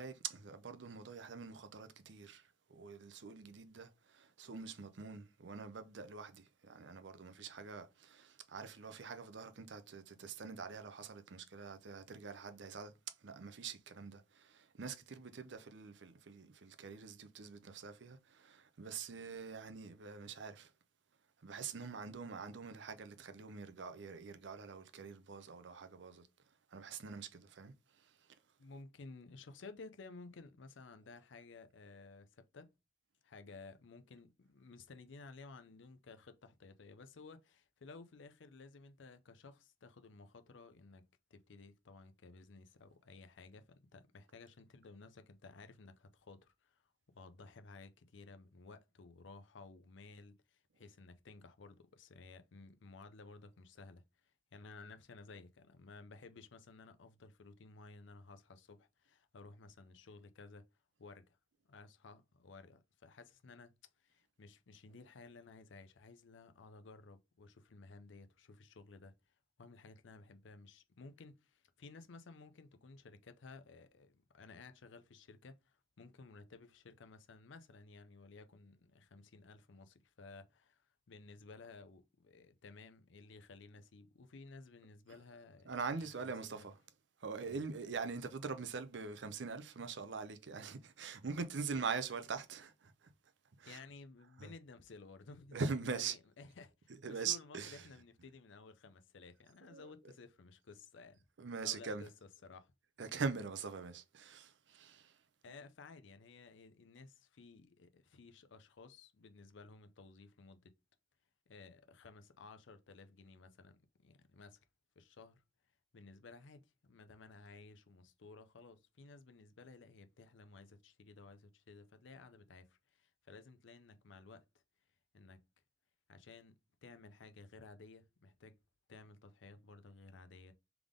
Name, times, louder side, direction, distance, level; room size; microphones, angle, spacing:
voice 1, 0.0-12.9 13.2-20.7 21.4-26.2 26.7-28.1 85.7-86.8 87.2-93.1 93.6-93.8 94.4-94.5 95.5-96.2 97.0-97.9 99.7-99.9 101.4-102.0 103.0-105.2, right 5 dB, 65° right, 0.6 m, -44 dB
voice 2, 28.6-32.7 33.2-46.9 47.1-60.7 61.0-61.4 61.7-86.7 87.4-87.6 93.6-95.6 95.9-101.2 101.6-102.1 102.4-102.7 105.4-110.7 111.5-114.6 115.0-115.4 115.9-124.4 125.1-125.4 126.1-128.6 128.9-130.5, left 3 dB, 75° left, 0.6 m, -56 dB
3.5 x 3.5 x 3.6 m
head